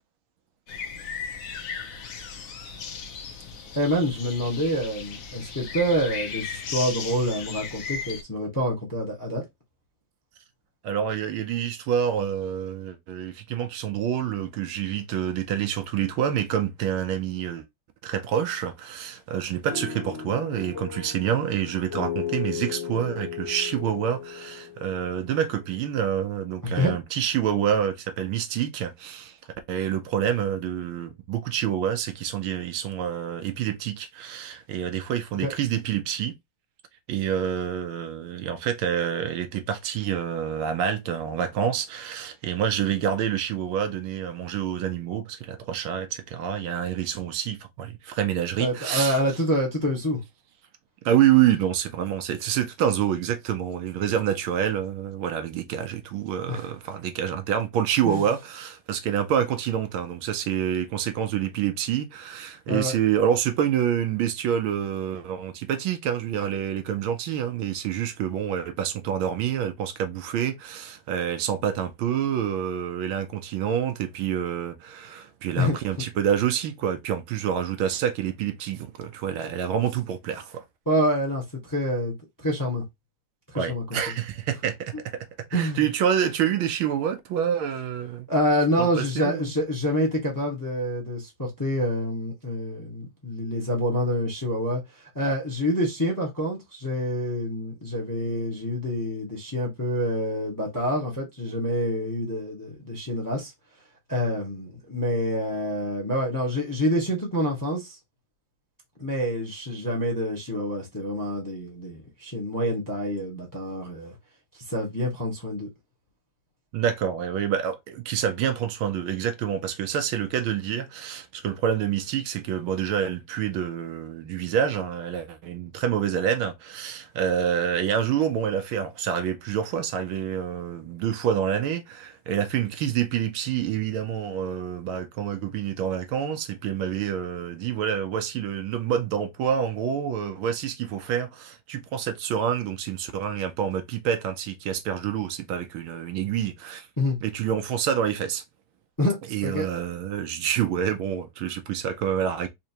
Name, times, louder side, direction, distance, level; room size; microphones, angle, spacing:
sound 1, 0.7-8.2, left 6 dB, 65° left, 0.8 m, -36 dB
voice 1, 3.7-9.4 26.6-26.9 35.4-35.5 48.6-50.2 56.5-56.7 58.0-58.2 62.7-62.9 75.6-75.7 80.9-82.8 83.5-84.0 85.5-85.8 88.3-94.8 95.1-103.5 104.1-108.0 109.0-114.1 114.7-115.7 147.0-147.2 149.0-149.2 149.4-149.7, equal, 15° left, 0.9 m, -27 dB
voice 2, 10.8-17.6 18.0-29.4 29.7-36.3 37.1-49.2 51.0-80.6 83.5-88.3 88.8-89.5 116.7-146.9 147.2-148.4 149.3-152.5, right 9 dB, 80° right, 1.5 m, -27 dB
sound 2, 19.7-25.7, left 8 dB, 45° left, 1.2 m, -35 dB
4.3 x 2.9 x 2.8 m
omnidirectional pair, 2.3 m